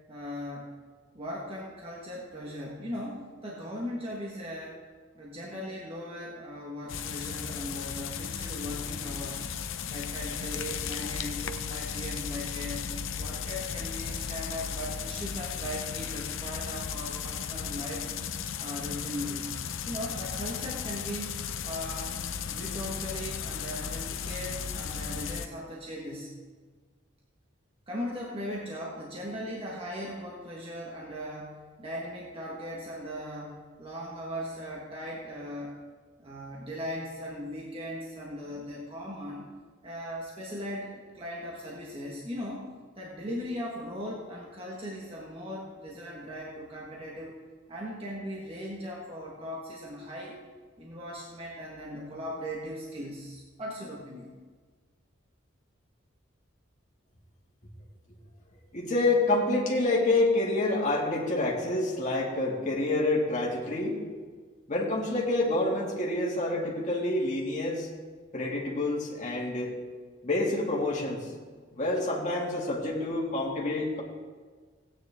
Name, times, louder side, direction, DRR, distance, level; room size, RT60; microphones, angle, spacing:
voice 1, 0.1-0.8 1.1-4.8 5.1-9.6 9.9-12.9 13.2-18.0 18.6-19.6 19.9-22.2 22.4-26.4 27.9-35.8 36.2-39.4 39.8-42.7 43.0-47.4 47.7-50.4 50.8-54.4, equal, 30° right, -4 dB, 1.4 m, -38 dB
sound 1, 6.9-25.5, left 7 dB, 80° left, 0.6 m, -35 dB
voice 2, 58.7-64.0 64.7-67.9 68.3-69.7 70.2-71.2 71.7-74.0, left 2 dB, 40° left, -3 dB, 2.1 m, -27 dB
16.0 x 9.4 x 3.5 m, 1.5 s
head